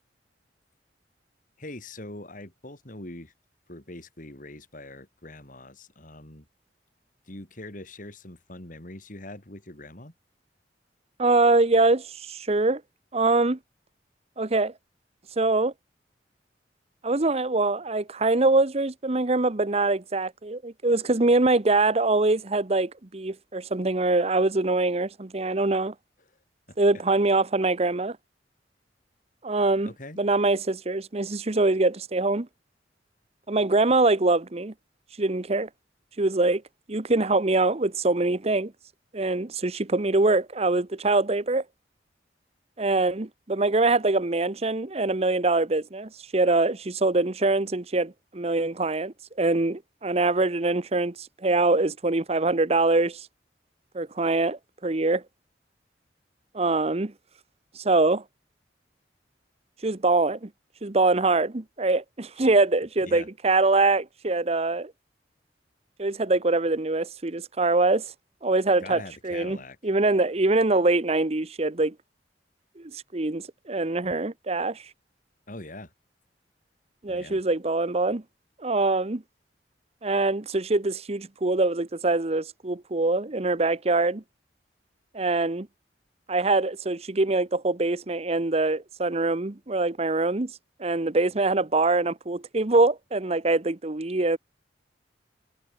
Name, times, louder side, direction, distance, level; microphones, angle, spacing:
voice 1, 1.6-3.3 3.7-6.5 7.3-10.1 26.7-26.8 29.9-30.2 63.0-63.3 68.8-69.8 75.5-75.9 77.1-77.4, left 2 dB, 45° left, 3.6 m, -42 dB
voice 2, 11.2-12.8 13.1-13.6 14.4-14.7 15.4-15.7 17.0-25.9 26.8-28.2 29.4-32.5 33.5-34.7 35.2-35.7 36.2-36.6 36.9-38.7 39.1-41.6 42.8-53.3 53.9-55.2 56.5-57.1 57.7-58.2 59.8-60.5 60.8-64.9 66.0-68.1 68.4-69.6 69.8-71.9 72.8-74.8 77.0-78.2 78.6-79.2 80.0-84.2 85.1-85.7 86.3-90.5 90.8-94.4, right 2 dB, 35° right, 0.9 m, -24 dB
head